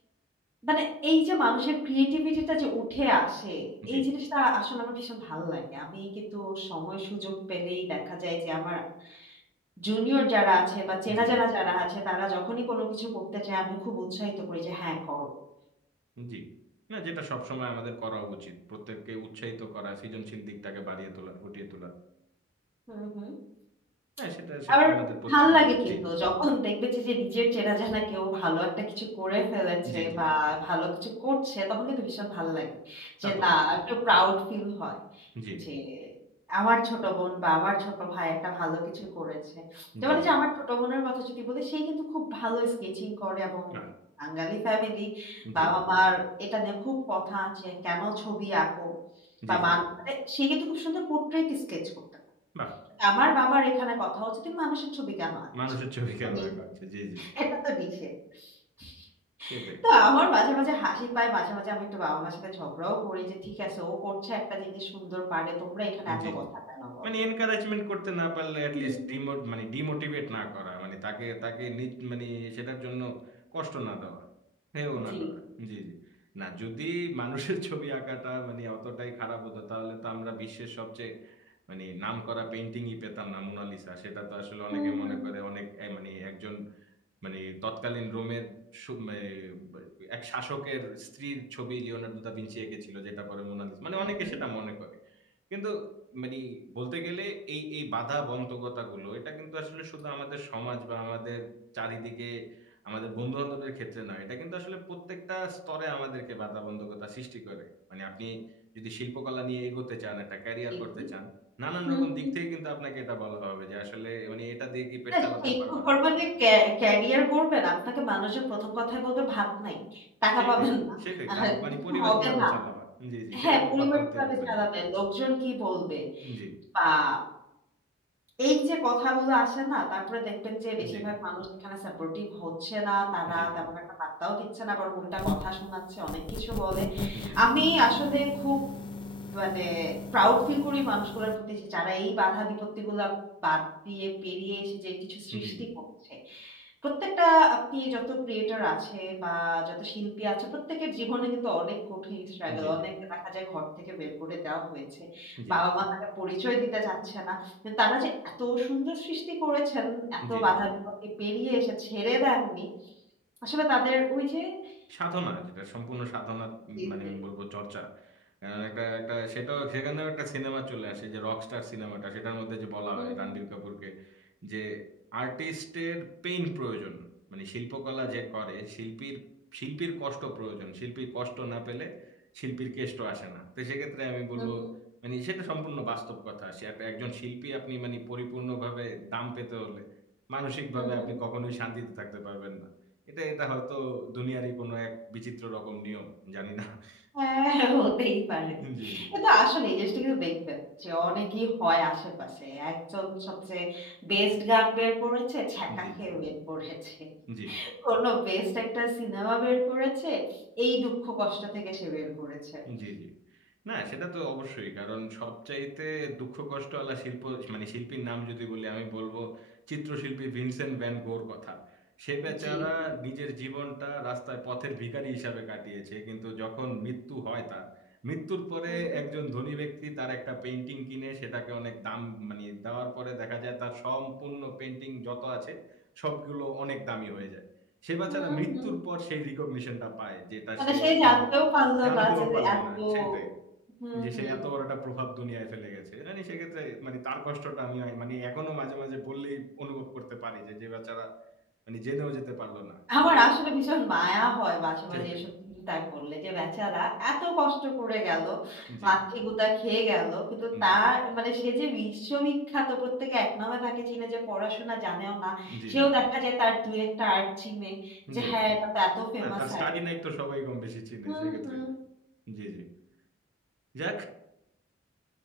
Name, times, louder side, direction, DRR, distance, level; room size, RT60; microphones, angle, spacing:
voice 1, 0.6-9.3 9.8-15.3 22.9-23.3 24.7-25.0 25.3-28.7 29.0-35.3 35.6-36.1 36.5-43.8 44.2-48.9 49.5-51.8 53.0-55.4 56.2-56.4 57.2-58.1 58.4-58.5 58.8-59.0 59.4-66.4 66.8-67.1 68.7-69.1 75.1-75.3 84.7-85.2 94.0-94.4 110.7-111.0 111.9-112.3 115.1-120.8 121.3-121.5 121.9-122.5 123.3-126.4 126.7-127.2 128.4-138.6 139.3-143.1 143.4-145.7 146.3-150.5 150.8-152.9 153.3-154.8 155.1-158.1 158.4-160.7 161.2-162.7 163.4-164.6 166.8-167.2 173.0-173.2 178.0-178.2 184.4-184.5 190.7-191.1 197.1-202.1 202.4-206.9 207.5-210.2 210.6-212.7 222.4-222.6 238.1-238.7 240.6-243.2 243.8-244.4 252.9-255.2 255.5-269.7 271.1-271.7, equal, 10° right, -5 dB, 1.0 m, -28 dB
voice 2, 16.2-16.5 16.9-21.9 24.2-25.2 25.4-26.0 29.8-30.2 33.2-33.6 35.3-35.6 39.9-40.2 43.7-43.9 45.4-45.8 49.4-49.7 52.5-52.7 55.5-57.2 59.5-59.8 66.1-66.5 67.0-73.2 73.5-74.2 74.7-76.0 76.3-81.4 81.7-86.6 87.2-94.9 95.5-101.5 101.7-102.5 102.8-108.4 108.7-111.3 111.6-115.8 120.4-120.7 121.0-124.5 126.2-126.6 130.8-131.1 133.3-133.6 137.1-137.4 145.3-145.7 152.5-152.9 155.4-155.6 160.2-160.6 164.9-168.1 168.4-174.8 175.1-179.2 179.5-181.9 182.3-184.6 185.0-189.8 190.3-192.6 193.1-197.0 198.5-199.1 205.7-206.0 207.3-207.5 212.6-213.1 213.6-221.6 222.0-227.7 228.0-235.6 236.0-237.4 237.8-241.3 241.8-243.3 243.9-251.1 251.7-252.8 253.0-253.3 254.9-255.2 258.7-258.9 260.5-260.7 265.5-265.9 268.1-268.3 269.2-271.6 272.3-272.6 273.7-274.0, right 2 dB, 75° right, 6 dB, 0.6 m, -36 dB
sound 1, 135.1-135.6 136.1-141.3, left 3 dB, 25° left, 0.3 m, -37 dB
4.3 x 2.8 x 4.4 m, 0.80 s
head